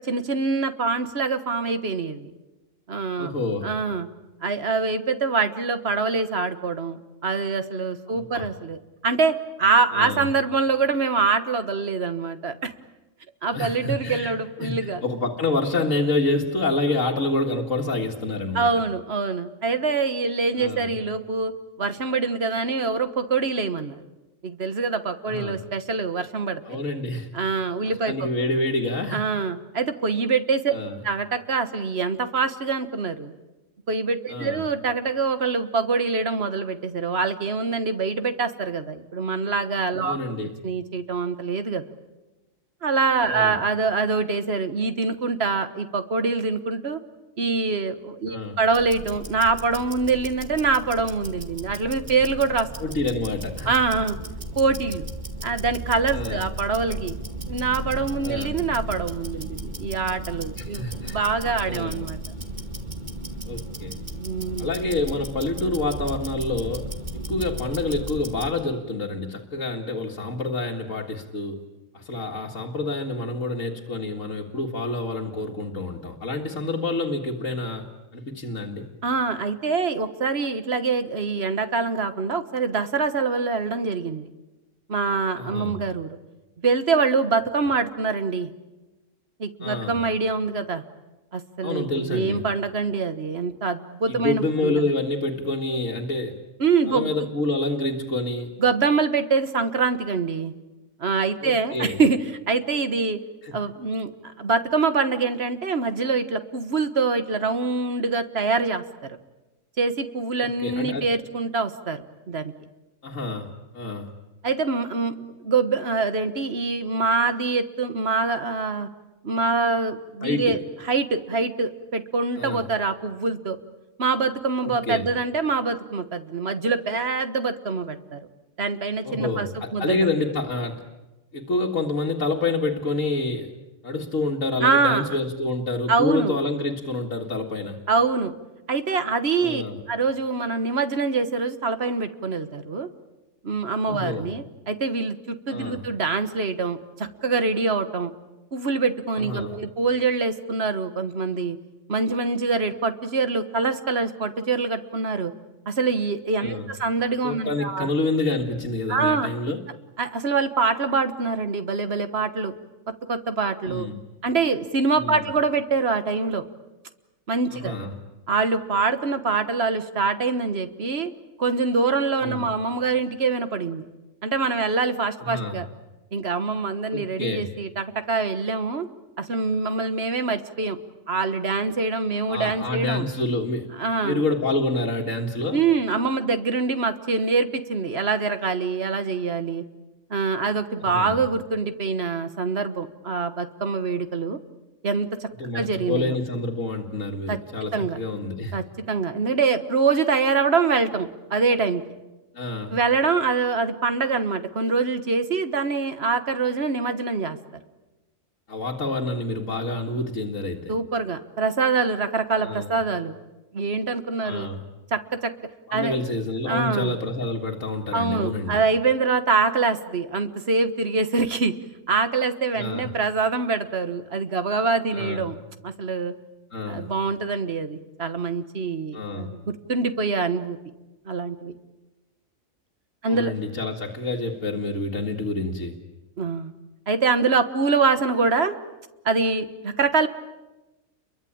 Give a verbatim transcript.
చిన్న చిన్న పాండ్స్ లాగా ఫార్మ్ అయిపోయినాయవి. ఆ! ఓహో! ఆ! అయి అవయిపోతే వాటిల్లో పడవలేసి ఆడుకోవడం. అది అసలు అబ్బా! సూపరసలు. అంటే ఆహ్, ఆ ఆ! సందర్భంలో గూడా మేము ఆటలొదలలేదనమాట. ఆ పల్లెటూరికెళ్ళినప్పుడు ఫుల్లుగా. ఒక పక్కన వర్షాన్ని ఎంజాయ్ జేస్తూ, అలాగే ఆటలు గూడా కొన కొనసాగిస్తున్నారనమాట. అవును. అవును. అయితే ఈళ్ళేం జేశారు ఆ! ఈలోపు వర్షం పడింది కదా! అని ఎవరో పకోడీలేయమన్నారు. మీకు తెలుసు గదా! ఆహా! పకోడీలు స్పెషల్ వర్షం పడితే. అవునండి. ఆ! ఉల్లిపాయ వర్షానికి పకో వేడి వేడిగా ఆ! అయితే పొయ్యి పెట్టేసారు ఆ! టకటక అసలు ఎంత ఫాస్ట్‌గా అనుకున్నారు. పొయ్యి పెట్టేసారు ఆ! టకటక ఒకళ్ళు పకోడీలేయడం మొదలు పెట్టేసారు. వాళ్ళకేముందండి బయట పెట్టేస్తారు గదా! ఇప్పుడు మనలాగా లోపల అవునండి. కూర్చొని చేయటం అంత లేదు గదా! అలా అవును. ఆహ్, అదో అదోటేసారు. ఈ తినుకుంటా, ఈ పకోడీలు తినుకుంటూ, ఈ ఈ ఆ! పడవలేయటం. నా పడవ ముందెళ్ళిందంటే, నా పడవ ముందెళ్ళింది. ఆటిల మీద పేర్లు గూడా రాసుకున్నాం. పోటీలనమాట. ఆ! ఆ! పోటీలు. ఆహ్, దాని కలర్స్ ఆ ఆ! పడవలకి. నా పడవ ఆ! ముందెళ్ళింది, నా పడవ ముందెళ్ళింది. ఈ ఆటలు ఇవ్ బాగా ఆ! ఆడామనమాట. ఓకే. హ్మ్. అలాగే మన పల్లెటూరు వాతావరణాల్లో ఎక్కువగా పండగలు ఎక్కువగా బాగా జరుపుతుంటారండి. చక్కగా అంటే వాళ్ళు సాంప్రదాయాన్ని పాటిస్తూ, అసల ఆ సాంప్రదాయాన్ని మనం గూడా నేర్చుకొని, మనం ఎప్పుడూ ఫాలో అవ్వాలని కోరుకుంటూ ఉంటాం. అలాంటి సందర్భాల్లో మీకెప్పుడైనా అనిపిచ్చిందా అండి? ఆ! అయితే ఒకసారి ఇట్లాగే ఈ ఎండాకాలం కాకుండా ఒకసారి దసరా సెలవుల్లో ఎళ్ళడం జరిగింది. మా ఆహా! అమ్మమ్మ గారి ఊరు. వెళ్తే వాళ్ళు బతుకమ్మ ఆడుతున్నారండి. మీకు ఆ! బతుకమ్మ ఐడియా ఉంది కదా! అస్సలు అవును. ఏం తెలుసండి. పండగండి అది. ఎంత ఈ అద్భుతమైన గొబ్బెమ్మలు పండగ. ఇవన్నీ పెట్టుకొని అంటే, హ్మ్. తల మీద గొబ్బు పూలు అలంకరించుకొని గొబ్బెమ్మలు పెట్టేది సంక్రాంతికండి. ఆ! అయితే ఓకే. అయితే ఇది ఆహ్, హ్మ్. బతుకమ్మ పండగేంటంటే మధ్యలో ఇట్లా పువ్వులతో ఇట్లా రౌండ్‌గా తయారు జేస్తారు. చేసి ఓకే. అంటే పువ్వులన్నీ అది పేర్చుకుంటా వస్తారు దానికి. ఆహా! ఆ! అయితే హ్మ్, హ్మ్. గొబ్బె ఆహ్, అదేంటి ఈ మాది ఎత్తు మా ఆహ్, మాది హైట్. హైట్, హైట్ పెట్టుకుంటా ఆ! పోతారు ఆ పువ్వులతో. మా బతుకమ్మ బ ఓకే. పెద్దదంటే మా బతుకమ్మ పెద్దది. మధ్యలో పెద్ద బతుకమ్మ పెడతారు. దానిపైన చిన్న ఓహో! అ పసుపు ముద్ద అదే గదండీ! పెడతారు. త ఆహ్, ఎక్కువగా కొంతమంది తలపైన పెట్టుకొని నడుస్తూ ఉంటారు. ఆ! అలాగే డాన్స్ వేస్తూ ఉంటారు. అవును. పువ్వులతో అలంకరించుకొనుంటారు తలపైన. అవును. అయితే అది ఆ! ఆ రోజు మనం నిమజ్జనం చేసే రోజు తలపైన పెట్టుకొనెళ్తారు. హ్మ్. ఓహో! అమ్మవారిని. అయితే వీళ్ళు చుట్టూ ఆ! తిరుగుతూ డాన్స్‌లేయటం, చక్కగా రెడీ అవ్వటం, పువ్వులు పెట్టుకొని ఆహా! కొంతమంది పూల జడలేసుకున్నారు. కొంతమంది మంచి మంచిగా రెడ్ పట్టు చీరలు కలర్స్, కలర్స్ పట్టు చీరలు కట్టుకున్నారు. అసలు ఎ ఆ! ఎంత సందడిగా ఉందంటే చూడటానికి ఆ కనుల విందుగా అనిపిచ్చింది ఆ! గదండీ ఆ టైంలో. ఇంకా అ అసలు వాళ్ళు పాటలు పాడుతున్నారండి. భలే! భలే! పాటలు. కొత్త కొత్త పాటలు. హ్మ్. అంటే సినిమా హ్మ్. పాటలు గూడా పెట్టారు ఆ టైంలో. మంచిగా. ఆహా! ఆళ్ళు పాడుతున్న పాటలు ఆళ్ళు స్టార్ట్ అయిందని జెప్పి, కొంచెం దూరంలో ఉన్న హ్మ్. మా అమ్మమ్మ గారింటికే వినపడింది. అంటే మనం వెళ్ళాలి ఫాస్ట్ ఆహా! ఫాస్ట్‌గా. ఇంకా అమ్మమ్మ అందరిని రెడీ ఓకే. జేసి టకటకా వెళ్ళాము. అసలు మమ్మల్ని మేమే మర్చిపోయాం. ఆళ్ళు డాన్స్ ఎయడం, మేము ఆ డాన్స్ ఆ ఎయడం. డాన్సులో మీ ఆ! మీరు గూడా పాల్గొన్నారా ఆ డాన్స్‌లో? హ్మ్. అమ్మమ్మ దగ్గరుండి మాకు చే నేర్పించింది. ఎలా తిరగాలి? ఎలా జెయ్యాలి? ఆహ్, అదొకటి ఆహా! బాగా గుర్తుండిపోయిన సందర్భం. ఆ బతుకమ్మ వేడుకలు ఎంత అంటే చక్కగా జరిగినాయో. మర్చిపోలేని సందర్భం అంటున్నారు మీరు. చాలా ఖచ్చితంగా. చక్కగా ఉంది. ఖచ్చితంగా. ఎందుకంటే రోజు తయారవ్వడం, వెళ్ళటం అదే టైంకి. ఆ! వెళ్ళడం అది అది పండగనమాట. కొన్ని రోజులు చేసి దాన్ని ఆఖరి రోజున నిమజ్జనం జేస్తారు. ఆ వాతావరణాన్ని మీరు బాగా అనుభూతి చెందారైతే. సూపర్‌గా. ప్రసాదాలు రకరకాల ఆ! ప్రసాదాలు. ఆ! ఏంటనుకున్నారు? చక్క చక్క అదే పండగల సీజన్‌లో ఆ! అవును. చాలా ప్రసాదాలు పెడతా ఉంటారండి. అవును. అవునండి. అదయిపోయిన తర్వాత ఆకలేస్తది. అంతసేపు తిరిగేసరికి. ఆకలేస్తే వెంటనే ఆ! ప్రసాదం పెడతారు. అది గబగబా ఆ! తినేయడం. అసలు ఆ! ఆహ్, బావుంటదండి అది. చాలా మంచి ఆ! ఆహ్, గుర్తుండిపోయే అనుభూతి అలాంటివి. అందులో అవునండి. చాలా చక్కగా చెప్పారు మీరు వీటన్నిటి గురించి. ఆ! అయితే అందులో ఆ పూల వాసన గూడా అది రకరకాల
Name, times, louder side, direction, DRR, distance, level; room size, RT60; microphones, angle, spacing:
voice 1, 0.0-2.3 2.9-3.3 3.6-4.1 4.4-12.7 13.4-15.0 18.5-21.5 21.8-24.0 24.4-26.8 27.3-28.3 29.1-30.7 31.0-33.3 33.9-40.2 40.6-41.8 42.8-47.0 47.4-52.7 53.7-54.2 54.6-55.1 55.4-57.1 57.5-62.2 64.2-64.7 79.0-84.3 84.9-86.2 86.6-88.5 89.4-90.8 91.3-94.7 96.6-97.1 98.6-100.5 101.0-102.2 102.5-103.2 103.5-104.1 104.4-108.8 109.1-109.2 109.8-112.5 114.4-118.9 119.2-120.6 120.9-123.6 124.0-128.2 128.6-130.1 134.6-135.1 135.9-136.4 137.9-138.3 138.7-139.6 139.9-142.9 143.4-148.1 148.5-151.6 151.9-155.3 155.7-157.9 158.9-159.3 160.0-162.5 163.1-163.9 164.2-166.4 167.3-167.7 168.3-171.1 171.4-173.9 174.2-175.7 176.1-178.9 179.2-180.8 181.1-183.1 183.8-184.2 185.5-189.6 190.1-194.4 194.8-195.3 195.5-196.2 197.3-197.4 197.7-198.0 198.5-201.8 202.7-207.4 210.7-213.2 213.5-214.5 214.9-215.3 215.7-216.0 216.5-217.0 217.9-221.5 221.9-225.4 225.6-226.1 226.7-229.4 229.7-230.6 231.1-231.5 233.0-233.3 236.2-236.5 236.9-238.5 239.1-240.1, right 4 dB, 55° right, 10 dB, 1.7 m, -24 dB
voice 2, 3.2-3.7 8.1-8.5 9.9-10.2 13.5-18.7 20.6-20.9 25.3-25.6 26.7-27.3 28.1-29.3 30.7-31.0 34.3-34.6 40.0-40.6 43.3-43.6 48.3-48.6 52.8-53.7 56.1-56.5 58.2-58.6 60.5-61.3 61.6-62.0 63.5-64.0 64.6-71.6 71.9-78.9 85.4-85.8 89.6-90.0 91.6-92.4 94.1-96.4 96.9-98.5 101.4-102.0 103.4-103.6 110.4-111.1 113.0-114.1 120.2-120.6 122.4-122.7 124.6-125.1 129.0-130.8 131.3-133.5 133.8-137.8 139.4-139.8 143.9-144.3 145.5-145.9 149.2-149.6 156.4-156.7 157.2-159.6 163.6-164.1 165.0-165.2 167.5-167.9 172.2-172.5 175.2-175.6 176.9-177.5 182.3-183.7 184.0-185.6 190.8-191.2 195.4-198.6 202.3-202.8 208.5-210.7 212.4-212.8 214.2-214.6 215.7-218.6 222.5-222.9 224.9-225.3 226.5-226.9 228.9-229.4 233.1-235.8, left 2 dB, 85° left, -2 dB, 2.2 m, -28 dB
Tick-tock, 48.7-68.6, right 1 dB, 35° right, 2.5 m, -35 dB
29.5 x 23.0 x 8.7 m, 1.1 s
omnidirectional pair, 1.3 m